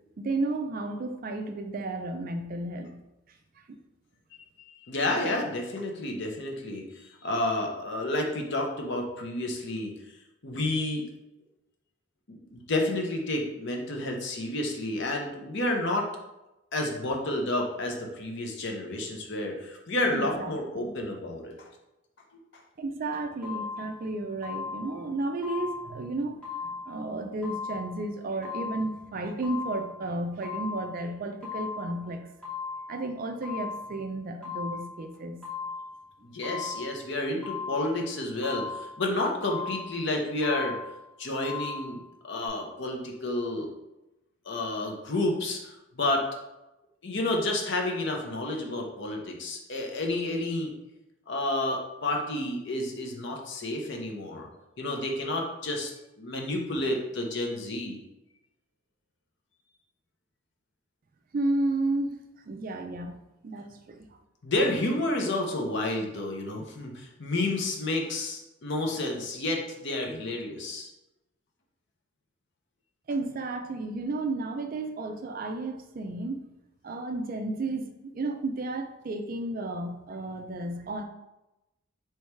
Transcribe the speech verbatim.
They know how to fight with their uh, mental health. Yeah, yeah, definitely, definitely. Uh, uh, like we talked about previously, we definitely take mental health seriously, and we are not as bottled up as the previous generations where we are a lot more Exactly. open about it. Exactly, exactly. You're right. You know, nowadays, uh, you know, uh, these Gen Zs or even fighting for uh, fighting for their political conflicts. I think also you have seen the, those cases. Yes, yes, we are into politics as well, but not completely like we are joining uh, political uh, groups, but you know, just having enough knowledge about politics. A- any any uh, party is is not safe anymore. You know, they cannot just manipulate the Gen Z. Hmm. Yeah, yeah, that's true. Their humor is also wild, though. You know, memes makes no sense, yet they are hilarious. Exactly. You know, nowadays also I have seen uh, Gen Zs. You know, they are taking uh, uh, this on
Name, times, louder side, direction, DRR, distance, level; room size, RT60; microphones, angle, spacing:
voice 1, 0.2-3.0 3.6-3.8 20.1-20.9 22.8-32.3 32.9-35.5 61.3-62.2 62.5-64.1 73.1-76.5 76.8-81.0, right 2 dB, 40° right, 6 dB, 0.3 m, -33 dB
voice 2, 4.3-9.9 10.4-11.0 12.3-16.1 16.7-21.5 36.2-40.7 41.2-42.0 42.2-43.7 44.4-46.3 47.0-50.7 51.3-54.5 54.8-55.9 56.2-58.0 64.4-70.9, left 2 dB, 55° left, 1 dB, 0.7 m, -30 dB
sound 1, 23.4-24.0 24.4-25.0 25.4-26.0 26.4-27.0 27.4-28.0 28.4-29.0 29.4-30.0 30.4-31.0 31.4-32.0 32.4-33.0 33.4-34.0 34.4-35.0 35.4-36.0 36.4-37.0 37.4-38.0 38.4-39.0 39.4-40.0 40.4-41.0 41.4-42.0 42.4-42.5, left 5 dB, 5° left, 1.5 m, -37 dB
3.3 x 3.1 x 4.5 m, 0.96 s
head